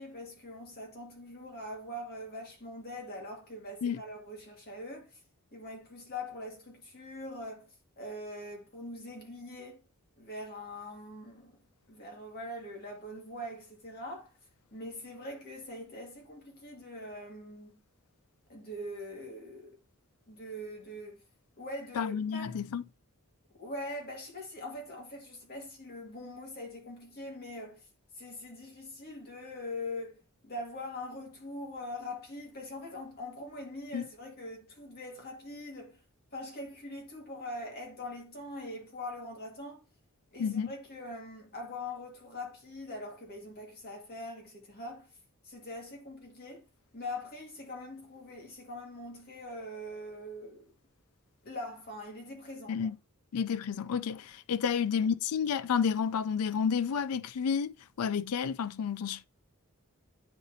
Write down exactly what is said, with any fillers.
parce qu'on s'attend toujours à avoir euh, vachement d'aide alors que bah, c'est Mm. pas leur recherche à eux. Ils vont être plus là pour la structure, euh, pour nous aiguiller vers, un, vers voilà, le, la bonne voie, et cetera. Mais c'est vrai que ça a été assez compliqué de, euh, de, de, de, ouais, de, Parvenir à pas tes fins. Ouais, bah, je sais pas si, en fait, en fait, je sais pas si le bon mot ça a été compliqué, mais euh, c'est c'est difficile de euh, d'avoir un retour euh, rapide parce qu'en fait, en, en trois mois et demi, euh, Mm. c'est vrai que tout devait être rapide. Enfin, je calculais tout pour euh, être dans les temps et pouvoir le rendre à temps. Et c'est Mhm. vrai que euh, avoir un retour rapide alors que bah, ils ont pas que ça à faire, et cetera. C'était assez compliqué. Mais après, il s'est quand même prouvé, il s'est quand même montré euh, là. Enfin, il était présent, Mm. quoi. Il était présent, ok. Et tu as eu des meetings, enfin des, ren- pardon, des rendez-vous avec lui ou avec elle, enfin ton, ton...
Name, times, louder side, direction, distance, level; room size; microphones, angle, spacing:
voice 1, 0.0-5.2 5.5-7.7 8.0-9.8 10.2-11.6 11.9-14.3 14.7-17.8 18.5-19.8 20.3-21.2 21.6-22.6 23.6-27.8 28.2-36.0 36.3-39.8 40.3-45.1 45.5-46.6 46.9-50.7 51.5-52.9, left 1 dB, 45° left, 1.9 m, -42 dB
voice 2, 22.0-22.8 33.9-34.0 40.4-40.7 52.7-53.0 53.3-59.3, left 7 dB, 90° left, 0.4 m, -30 dB
9.6 x 4.0 x 2.7 m
head